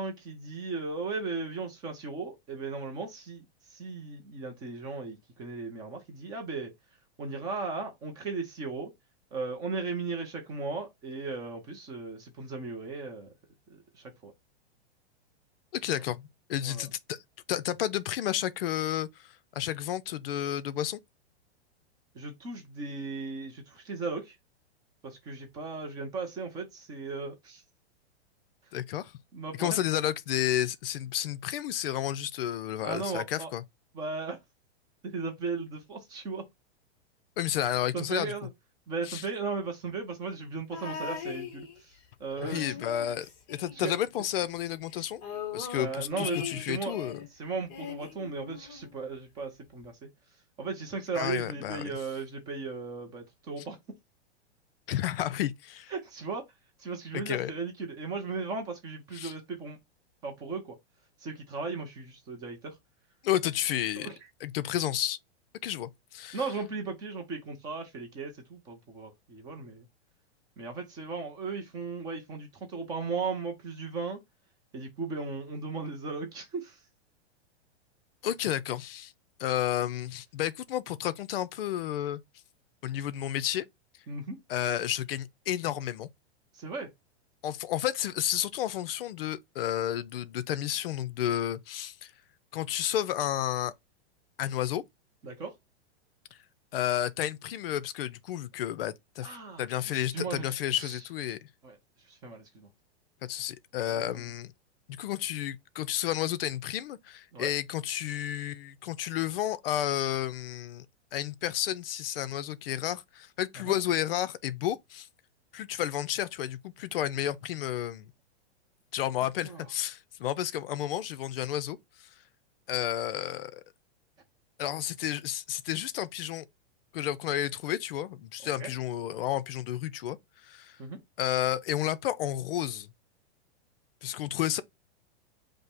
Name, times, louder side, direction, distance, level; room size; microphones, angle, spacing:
voice 1, 0.0-6.7 7.2-8.9 9.3-13.3 13.7-14.3 16.6-16.9 22.1-24.4 25.0-27.6 29.3-29.8 32.8-33.5 33.9-34.4 35.0-36.4 37.9-38.5 38.9-42.7 43.7-44.0 45.8-46.9 47.3-50.1 50.6-53.8 55.9-56.4 56.8-59.8 60.2-60.8 61.2-62.8 64.0-64.2 66.3-69.9 70.6-74.2 74.7-76.8 84.1-84.4 86.5-86.9 95.2-95.5 99.2-101.0 101.6-102.7 103.9-104.3 107.3-107.5 113.6-113.7 119.2-119.7 128.4-128.7 130.8-131.0, right 4 dB, 10° right, 0.4 m, -37 dB
voice 2, 15.7-17.2 17.5-21.0 28.7-29.1 29.6-33.6 37.4-38.3 39.1-39.2 42.4-45.2 45.5-47.2 51.2-52.0 54.9-55.9 57.1-57.5 59.1-59.3 63.2-64.1 64.4-65.2 65.6-66.4 78.2-79.1 79.4-82.2 82.8-83.6 84.5-86.1 87.4-92.1 92.5-93.7 94.4-94.8 96.7-99.3 99.6-101.5 103.3-104.5 104.9-110.9 111.1-115.1 115.5-118.1 118.9-122.1 122.7-123.6 124.6-126.5 126.9-130.2 130.4-130.8 131.2-132.9 134.0-134.6, left 12 dB, 60° left, 0.5 m, -31 dB
sound 1, 40.7-42.0 42.3-44.2 44.5-44.6 44.9-47.3 47.7-49.0 49.8-49.9, left 7 dB, 25° left, 0.9 m, -40 dB
5.2 x 2.0 x 4.3 m
hypercardioid pair, 155°, 34 cm